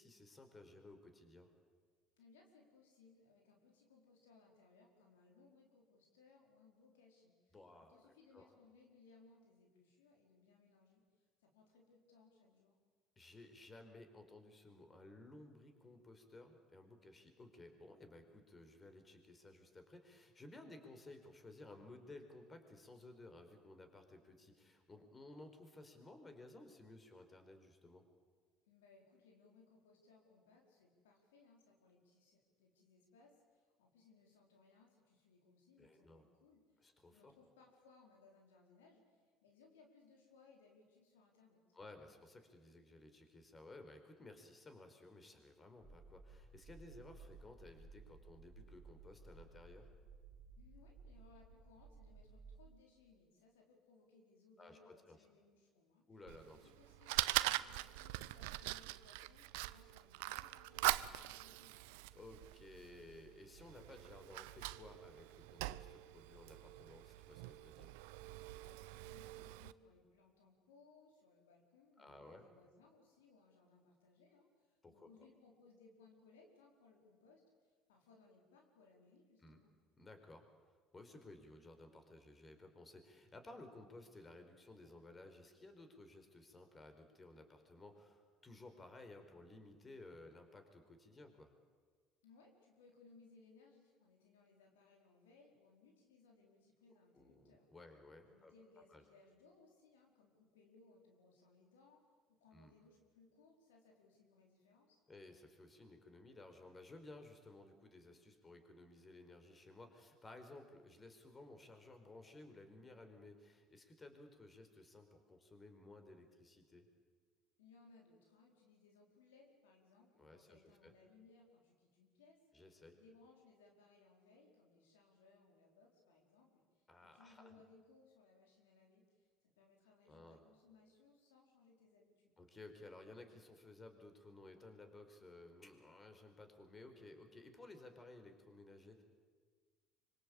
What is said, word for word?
Si c'est simple à gérer au quotidien? Eh bien, c'est possible avec un petit composteur à l'intérieur, comme un lombricomposteur ou un bokashi. Il te Bah, suffit de mettre d'accord. régulièrement tes épluchures et de bien mélanger. Ça prend très peu de temps chaque jour. J'ai jamais entendu ce mot. Un lombricomposteur et un bokashi. Ok, bon, et ben écoute, euh, je vais aller checker ça juste après. Je veux bien des conseils pour choisir un modèle compact et sans odeur, hein, vu que mon appart est petit. On, on en trouve facilement en magasin ou c'est mieux sur Internet, justement? Bah, écoute, les lombricomposteurs compacts, c'est parfait, hein, ça prend les petits, les petits espaces. En plus, ils ne sentent rien si tu suis les consignes, donc Eh c'est non, plutôt cool. c'est trop On en trouve fort. parfois en magasin de jardinage, mais disons qu'il y a plus de choix et d'habitude sur Internet. Ouais, bah c'est pour ça que je te disais que j'allais checker ça. Ouais, bah écoute, merci, ça me rassure, mais je savais vraiment pas quoi. Est-ce qu'il y a des erreurs fréquentes à éviter quand on débute le compost à l'intérieur? Mm, oui, l'erreur la plus courante, c'est de mettre trop de déchets humides. Ça, ça peut provoquer des Ah, je odeurs ou retiens ça. attirer des moucherons, hein. Ouh là là, non. Ensuite aussi, il faut éviter de toucher à la végétation qui commence à grandir ou à absorber les nutriments. Ok. Et si on n'a pas de jardin, on fait quoi avec le compost produit en appartement, si tu vois ce que je veux dire? Eh bien, tu le poses dans les plantes en pot, sur le balcon, pour Ah aider ouais? les voisins aussi, ou un jardin partagé, hein. Pourquoi Beaucoup de pas? villes proposent des points de collecte, hein, pour le compost, parfois dans les parcs ou à la mairie, Hmm, justement. d'accord. Ouais, c'est pas idiot, le jardin partagé, j'y avais pas pensé. Et à part le compost et la réduction des emballages, est-ce qu'il y a d'autres gestes simples à adopter en appartement? Toujours pareil, hein, pour limiter euh, l'impact au quotidien, quoi. Ouais, tu peux économiser l'énergie en éteignant les appareils en veille ou en utilisant des multiprises à interrupteurs. Ouais, ouais, pas, Éviter le pas mal. gaspillage d'eau aussi, hein, comme couper l'eau en te brossant les dents ou prendre des Hmm. douches plus courtes, ça, ça fait aussi une vraie différence. Et ça fait aussi une économie d'argent. Bah, je veux bien justement du coup des astuces pour économiser l'énergie chez moi. Par exemple, je laisse souvent mon chargeur branché ou la lumière allumée. Est-ce que tu as d'autres gestes simples pour consommer moins d'électricité? Il y en a d'autres, hein. Utilise des ampoules L E D par exemple Ouais, pour ça je éteindre la fais. lumière quand tu quittes une pièce. J'essaye. Débranche les appareils en veille comme les chargeurs ou la box par exemple. Utilise le Ah, mode éco sur la machine à laver. Ça permettra de réduire ta ah. consommation sans changer tes habitudes. Ok, ok. Alors il y en a qui sont faisables, d'autres non. Éteindre la box, euh, ouais, j'aime pas trop. Mais ok, ok. Et pour les appareils électroménagers?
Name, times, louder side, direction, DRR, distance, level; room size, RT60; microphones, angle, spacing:
voice 1, 0.0-1.5 7.5-8.5 13.2-28.0 35.8-36.3 36.8-37.3 41.7-49.9 54.6-55.3 56.1-56.7 62.1-67.9 72.0-72.5 74.8-75.1 79.4-79.6 80.0-91.5 97.1-98.5 98.9-99.0 102.5-102.7 105.1-116.9 120.2-120.9 122.5-123.0 126.9-127.4 130.1-130.4 132.4-139.0, left 2 dB, 25° left, 7 dB, 4.8 m, -57 dB
voice 2, 2.2-11.0 11.4-12.8 28.7-36.6 37.1-41.6 50.6-56.1 56.5-61.9 68.6-79.7 92.2-97.7 98.2-105.0 117.6-122.4 122.9-132.4, left 4 dB, 80° left, 1 dB, 4.8 m, -67 dB
sound 1, 45.8-52.6, right 4 dB, 5° left, 6.2 m, -58 dB
Fire, 56.3-69.7, right 19 dB, 75° right, 0.7 m, -42 dB
25.5 x 25.0 x 8.7 m, 1.5 s
hypercardioid pair, 65°, 0 cm